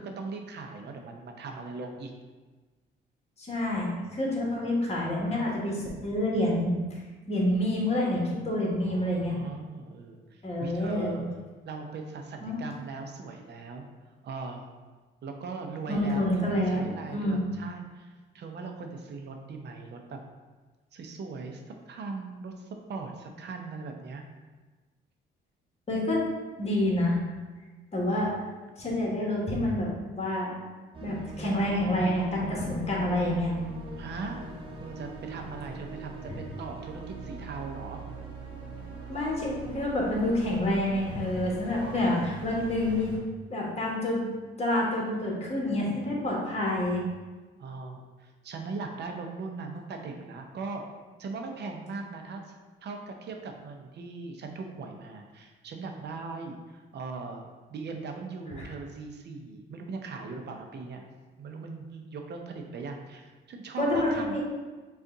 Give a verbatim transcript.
ก็ต้องรีบขายเนาะเดี๋ยวมันมันทำอะไรลงอีกใช่คือจะต้องรีบขายแล้วงั้นอาจจะไปซื้อเหรียญเหรียญมีมเมื่อไหร่คริปโตเหรียญมีมอะไรเงี้ยอ๋อเออเวิเธอออเราเป็นสัตว์สัญญกรรมแล้วสวยแล้วเออแล้วก็รวยลงทุนแล้วไม่ก็แล้วต้องใช้รายอืมเดือนใช่เธอว่าเราควรจะซื้อรถดีไหมรถแบบสวยๆสักคันรถสปอร์ตสักคันอะไรแบบเนี้ยเออก็ดีนะแต่ว่าฉันอยากได้รถที่มันแบบว่าแบบแข็งแรงแข็งแรงอะกันกระสุนกันอะไรอย่างเงี้ยฮะจะไปทำอะไรเธอไปทำจะเป็นต่อธุรกิจสีเทาเหรอบ้านฉันก็แบบมันดูแข็งแรงไงเออสำหรับแบบวันหนึ่งมีแบบการจนจราจรเกิดขึ้นเงี้ยฉันได้ปลอดภัยอ๋อฉันน่ะอยากได้รถรุ่นนั้นตั้งแต่เด็กแล้วก็ฉันว่าไม่แพงมากนะถ้าเท่ากับเทียบกับเงินที่ฉันถูกหวยมาฉันอยากได้เอ่อ บี เอ็ม ดับเบิลยู เธอ ซี สี่ไม่รู้มันยังขายอยู่หรือเปล่านะปีเนี้ยไม่รู้มันยกเลิกผลิตไปยังฉันชอก็บรถคันถ้ามันไม่มี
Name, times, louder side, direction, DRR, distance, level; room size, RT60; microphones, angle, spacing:
voice 1, 0.0-2.1 8.8-11.3 11.6-13.9 14.2-14.6 15.2-20.2 20.9-24.2 34.0-34.4 34.8-38.0 41.7-42.5 42.8-43.2 47.6-50.8 51.2-52.5 52.8-57.4 57.7-61.1 61.4-64.4, right 4 dB, 60° right, 3 dB, 0.7 m, -39 dB
voice 2, 3.4-6.7 7.3-9.4 10.4-11.2 12.4-12.6 15.9-16.8 17.1-17.4 25.9-26.2 26.6-27.2 27.9-28.3 28.8-30.5 31.0-33.5 39.1-43.1 43.5-44.2 44.6-47.1 63.8-64.4, left 1 dB, 30° left, -3 dB, 1.5 m, -28 dB
sound 1, 30.9-43.2, right 2 dB, 25° right, 1.1 m, -42 dB
5.2 x 2.5 x 3.8 m, 1.3 s
cardioid pair, 90°, 20 cm